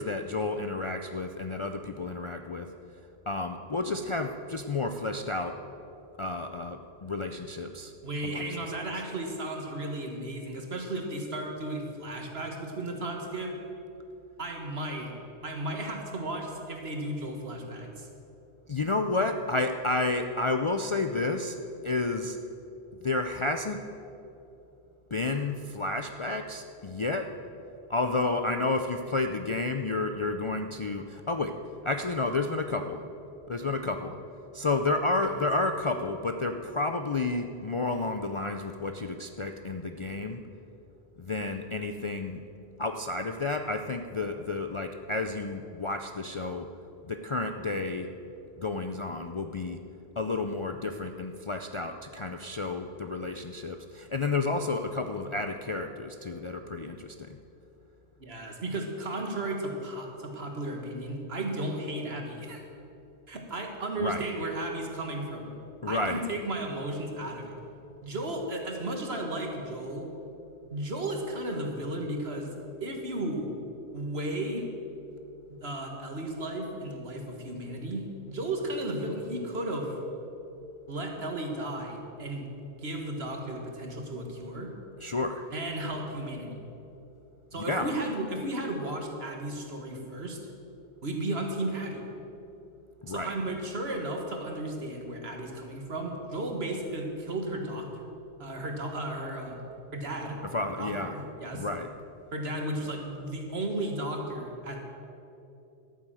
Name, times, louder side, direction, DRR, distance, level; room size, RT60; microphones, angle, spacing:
voice 1, 0.0-2.7 3.3-5.6 6.2-7.9 8.2-8.3 18.7-21.6 21.8-22.4 23.0-23.8 25.1-27.3 27.9-31.6 31.8-33.0 33.5-34.2 34.5-40.4 41.2-42.4 42.8-46.7 47.1-48.1 48.6-49.8 50.2-57.3 64.0-64.3 65.8-66.2 85.0-85.4 87.6-87.9 93.0-93.3 100.5-101.1 101.5-101.9, left 3 dB, 45° left, 6 dB, 0.4 m, -31 dB
voice 2, 8.0-13.5 14.4-15.1 15.4-18.1 58.2-62.6 63.3-65.5 65.9-67.5 68.0-70.1 70.7-72.5 72.8-73.5 73.9-74.7 75.6-80.0 80.9-82.5 82.8-84.7 85.5-86.6 87.5-90.4 91.0-92.0 93.1-98.1 98.4-99.6 99.9-100.4 100.8-101.7 102.3-104.8, right 1 dB, 70° right, 2 dB, 2.0 m, -34 dB
12.0 x 9.1 x 7.6 m, 2.9 s
omnidirectional pair, 1.1 m